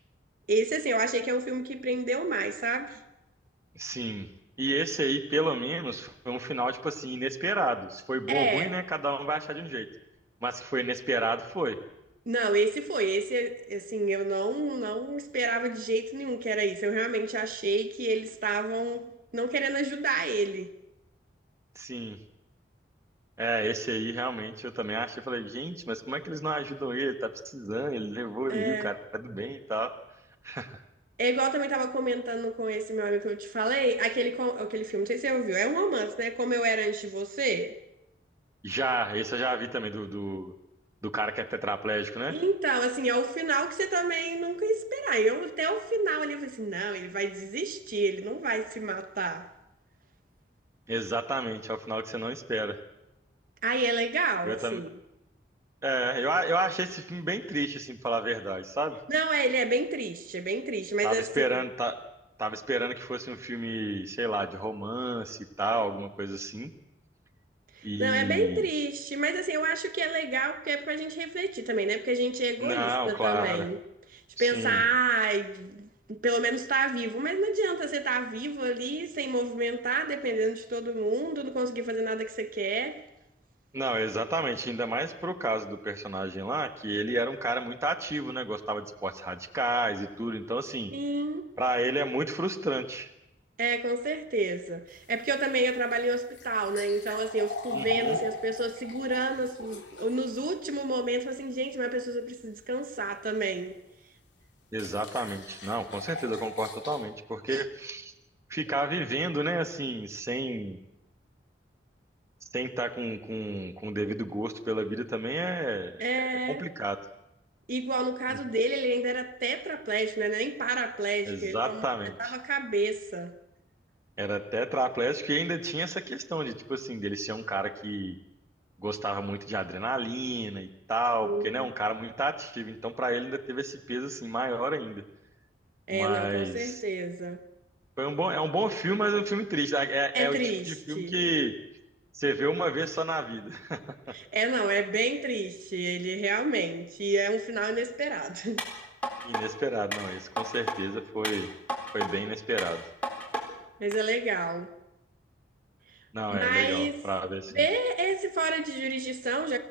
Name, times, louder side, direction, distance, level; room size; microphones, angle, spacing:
voice 1, 0.5-3.0 8.3-8.7 12.3-20.7 28.5-28.9 31.2-37.8 42.3-49.5 53.6-54.9 59.1-61.3 67.8-73.8 74.1-83.0 90.9-91.5 93.6-103.8 107.5-107.6 116.0-116.6 117.7-121.8 122.2-123.3 131.2-131.7 135.9-137.4 140.1-141.1 144.1-148.6 153.8-154.7 156.3-157.0 157.5-159.6, right 3 dB, 50° right, 1.1 m, -29 dB
voice 2, 3.7-4.3 4.6-9.9 10.4-11.8 21.7-22.2 23.4-29.9 30.4-30.8 38.6-40.5 41.0-42.4 50.9-52.8 54.4-54.8 55.8-59.0 61.0-62.0 62.4-66.7 67.8-68.6 72.6-73.7 74.4-74.8 83.7-90.9 91.6-93.1 97.7-98.2 104.7-108.1 108.5-110.8 112.5-117.0 118.3-118.4 121.2-122.4 124.2-128.2 128.8-135.0 135.9-136.8 138.0-140.4 140.7-141.5 142.1-144.1 149.2-151.5 151.9-152.9 156.1-157.5, right 2 dB, 15° right, 1.3 m, -31 dB
sound 1, 94.9-100.5 103.6-103.7 104.7-107.1, left 2 dB, 85° left, 3.4 m, -38 dB
sound 2, 148.6-149.4 149.9-150.8 151.2-152.1 152.6-153.4 153.9-154.0, right 1 dB, 10° left, 4.0 m, -33 dB
25.0 x 16.5 x 8.0 m
head